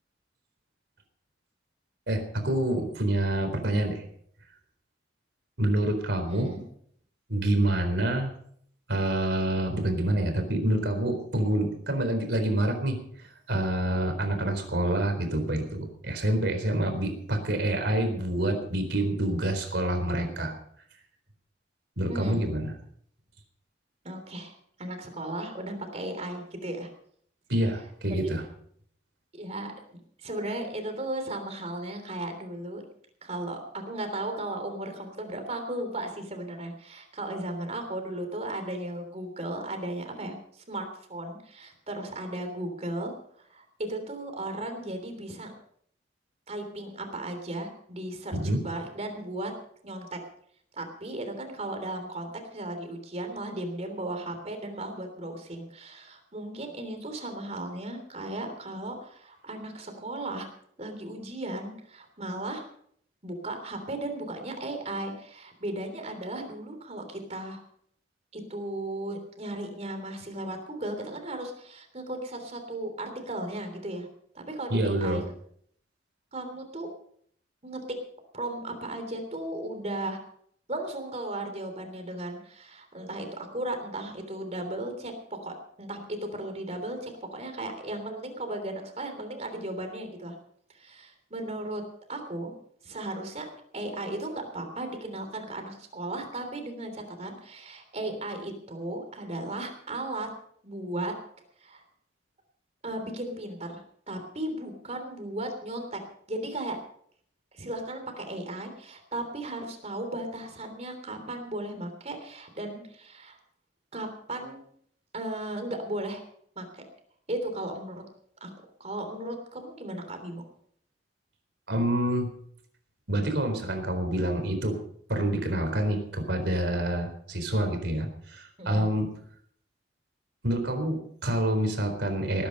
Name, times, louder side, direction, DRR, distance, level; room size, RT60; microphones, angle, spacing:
voice 1, 2.1-4.0 5.6-6.5 7.3-8.3 8.9-20.5 22.0-22.7 27.5-28.4 48.3-48.6 74.7-75.2 121.7-122.3 123.1-124.8 125.1-129.1 130.4-132.5, right 1 dB, 70° right, 5 dB, 4.1 m, -27 dB
voice 2, 6.3-6.6 22.1-22.4 24.0-26.9 28.2-28.4 29.3-29.7 30.2-32.8 33.2-45.6 46.5-49.5 49.8-50.2 50.7-60.5 60.8-62.6 63.2-67.6 68.3-74.1 74.3-75.2 76.3-76.9 77.6-78.0 78.3-80.2 80.7-90.3 90.7-91.8 92.1-92.5 92.8-100.3 100.6-101.2 101.6-101.8 102.8-106.0 106.3-106.8 107.5-113.4 113.9-114.6 115.1-116.2 116.5-116.8 117.3-118.0 118.4-118.5 118.8-120.4 128.6-129.0, right 1 dB, 40° right, 6 dB, 3.3 m, -36 dB
20.0 x 10.5 x 5.4 m, 0.63 s
head